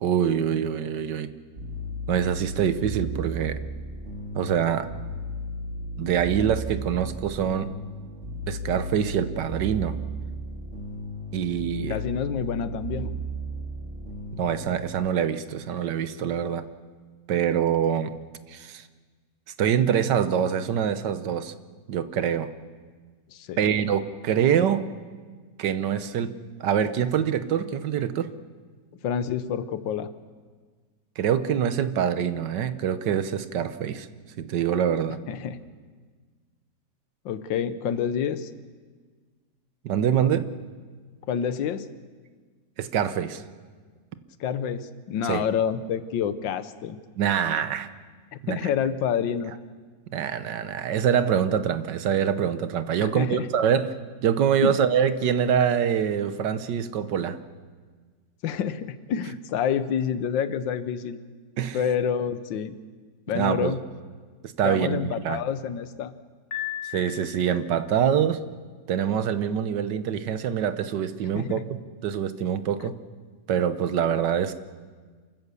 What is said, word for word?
Uy, uy, uy, uy, uy. No, esa sí está difícil porque, o sea, de ahí las que conozco son Scarface y El Padrino. Y Casino es muy buena también. no, esa, esa no la he visto, esa no la he visto, la verdad. Pero estoy entre esas dos, es una de esas dos, yo creo. Sí. Pero creo que no es el... A ver, ¿quién fue el director? ¿Quién fue el director? Francis Ford Coppola. Creo que no es El Padrino, ¿eh? Creo que es Scarface, si te digo la verdad. Ok, ¿cuál decides? Mande, mande. ¿Cuál decides? Scarface. Scarface. No, Sí. bro, te equivocaste. Nah, nah, Era El Padrino. nah, nah, nah. Esa era pregunta trampa, esa era pregunta trampa. ¿Yo cómo iba a saber? ¿Yo cómo iba a saber quién era eh, Francis Coppola? Está difícil, yo sé que está difícil, pero sí. Bueno, No, pues bro, está quedamos bien. empatados Mira. en esta. Sí, sí, sí, empatados. Tenemos el mismo nivel de inteligencia. Mira, te subestimé un poco, te subestimé un poco, pero pues la verdad es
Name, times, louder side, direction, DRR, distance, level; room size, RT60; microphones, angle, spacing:
voice 1, 0.0-1.3 2.1-3.6 4.3-4.9 6.0-7.7 8.5-10.0 11.3-12.0 14.4-16.6 17.3-18.1 18.5-18.9 19.6-21.5 21.9-22.5 23.6-24.8 25.6-28.3 31.2-34.1 34.4-35.2 39.8-40.5 42.8-43.4 45.2-45.4 47.2-47.9 48.4-48.7 50.1-53.9 54.2-57.4 61.6-61.8 63.3-63.7 64.6-65.4 66.8-68.4 68.9-71.6 72.0-72.9 73.5-74.5, right 8 dB, 70° right, 12 dB, 1.5 m, -25 dB
sound 1, 1.6-14.9, right 1 dB, 35° right, 2.4 m, -35 dB
voice 2, 11.9-13.1 23.3-23.8 29.0-30.1 35.3-35.6 37.2-38.5 41.3-41.9 44.4-47.0 48.5-49.6 53.1-53.5 54.6-54.8 58.4-61.2 61.7-62.8 63.3-63.8 64.6-66.1 71.3-71.7, left 8 dB, 90° left, 13 dB, 1.6 m, -28 dB
Piano, 66.5-67.8, left 12 dB, 70° left, 2.3 m, -35 dB
28.0 x 15.0 x 6.9 m, 1.5 s
omnidirectional pair, 2.0 m